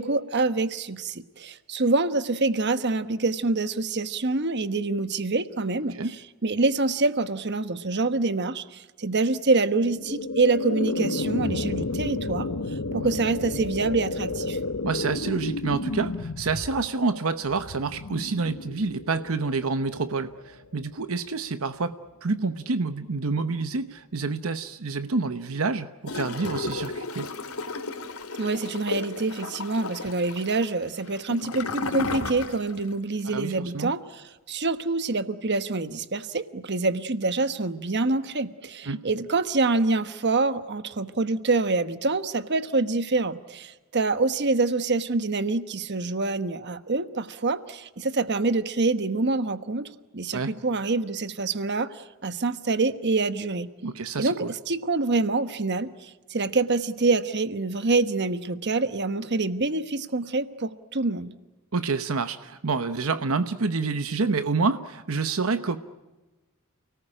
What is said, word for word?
avec succès. Souvent, ça se fait grâce à l'implication d'associations et d'élus motivés quand même. OK. Mais l'essentiel quand on se lance dans ce genre de démarche, c'est d'ajuster la logistique et la communication à l'échelle du territoire pour que ça reste assez viable et attractif. Ouais, c'est assez logique, mais en tout cas, c'est assez rassurant, tu vois, de savoir que ça marche aussi dans les petites villes et pas que dans les grandes métropoles. Mais du coup, est-ce que c'est parfois plus compliqué de, mobi- de mobiliser les, habitas- les habitants dans les villages pour faire vivre ces circuits? Oui, c'est une réalité, effectivement, parce que dans les villages, euh, ça peut être un petit peu plus compliqué quand même de mobiliser Ah oui, les forcément. habitants, surtout si la population elle est dispersée ou que les habitudes d'achat sont bien ancrées. Et Hmm. quand il y a un lien fort entre producteurs et habitants, ça peut être différent. Tu as aussi les associations dynamiques qui se joignent à eux parfois, et ça, ça permet de créer des moments de rencontre. Les Ouais, circuits courts arrivent de cette façon-là à s'installer et à durer. ok, ça Et c'est donc, cool. ce qui compte vraiment au final, c'est la capacité à créer une vraie dynamique locale et à montrer les bénéfices concrets pour tout le monde. Ok, ça marche. Bon, euh, déjà, on a un petit peu dévié du sujet, mais au moins, je saurais que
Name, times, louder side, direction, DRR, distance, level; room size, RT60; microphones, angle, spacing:
voice 1, 0.0-6.0 6.4-12.5 12.9-14.6 28.4-53.7 54.2-61.3, right 3 dB, 50° right, 12 dB, 1.2 m, -26 dB
sound 1, 9.7-20.9, left 2 dB, 70° left, 1.0 m, -32 dB
voice 2, 14.8-27.3 33.3-33.9 38.9-39.0 50.3-50.5 53.8-54.5 61.7-65.8, right 4 dB, 70° right, 10 dB, 0.9 m, -28 dB
Gurgling / Toilet flush, 26.0-32.9 33.2-33.3, left 3 dB, 85° left, 2.5 m, -34 dB
29.5 x 19.0 x 10.0 m, 1.2 s
head